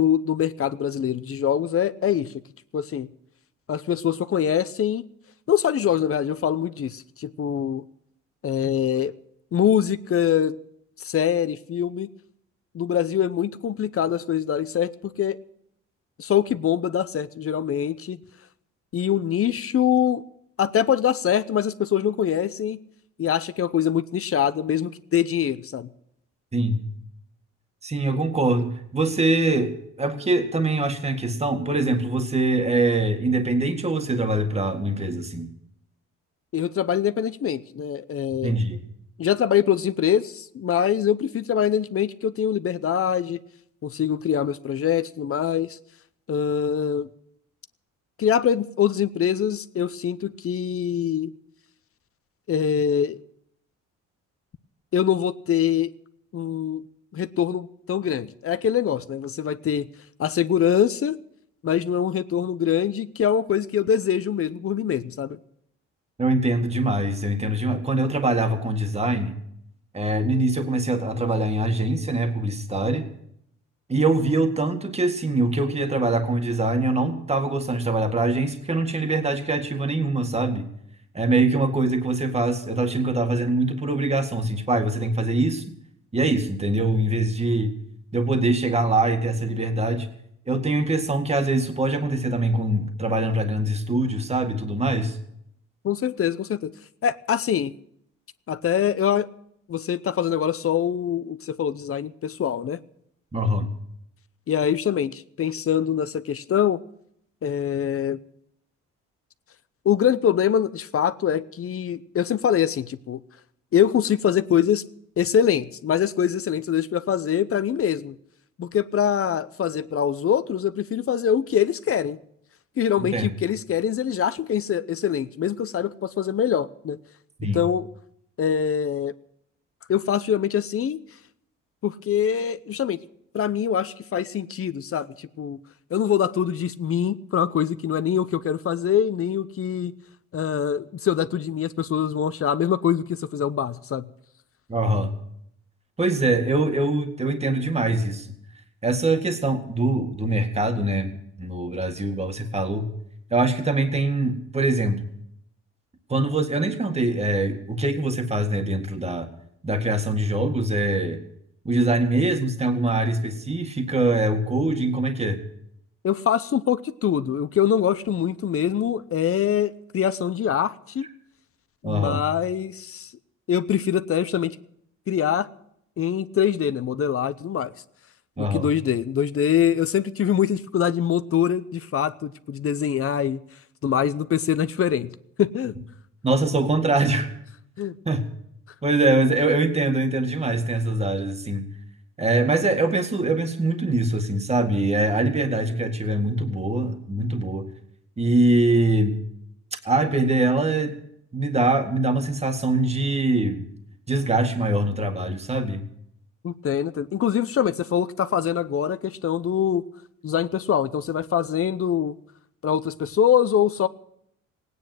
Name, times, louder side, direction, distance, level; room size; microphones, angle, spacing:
voice 1, 0.0-2.3 2.7-3.1 3.7-5.0 5.5-7.8 8.4-9.1 9.5-10.6 11.0-12.1 12.7-15.4 16.2-18.2 18.9-20.2 20.6-22.8 23.2-25.9 36.5-38.5 39.2-43.4 43.8-45.8 46.3-47.1 48.2-51.3 52.5-53.2 54.9-55.9 56.3-56.9 57.1-59.9 60.2-61.2 61.6-65.4 95.8-96.7 97.0-97.7 98.5-99.3 99.7-102.8 104.5-106.8 107.4-108.2 109.8-113.2 113.7-114.8 115.2-118.2 118.6-122.2 122.8-127.0 127.5-127.9 128.4-129.1 129.9-131.0 131.8-133.0 133.3-135.6 135.9-139.9 140.3-144.1 166.0-171.1 171.8-173.1 173.5-174.6 175.1-175.5 176.0-177.7 178.4-183.4 183.8-185.1 185.4-185.7 187.8-188.0 206.4-209.8 210.2-212.1 212.6-213.9, left 9 dB, 50° left, 0.7 m, -23 dB
voice 2, 26.5-26.8 27.8-35.5 38.4-38.9 66.2-69.4 69.9-73.1 73.9-80.7 81.1-85.6 86.1-87.8 88.1-90.1 90.5-95.2 103.3-103.7 123.0-123.3 127.4-127.6 144.7-145.1 146.0-148.3 148.8-151.1 151.4-152.9 153.3-155.0 156.1-159.3 159.6-161.2 161.7-165.4 171.8-172.2 178.4-178.7 186.2-187.3 188.1-188.3 188.8-191.7 192.2-197.7 198.2-199.2 199.8-201.0 201.3-203.7 204.1-205.8, right 2 dB, 20° right, 1.9 m, -23 dB
17.0 x 9.6 x 7.8 m
cardioid pair, 90°, 30 cm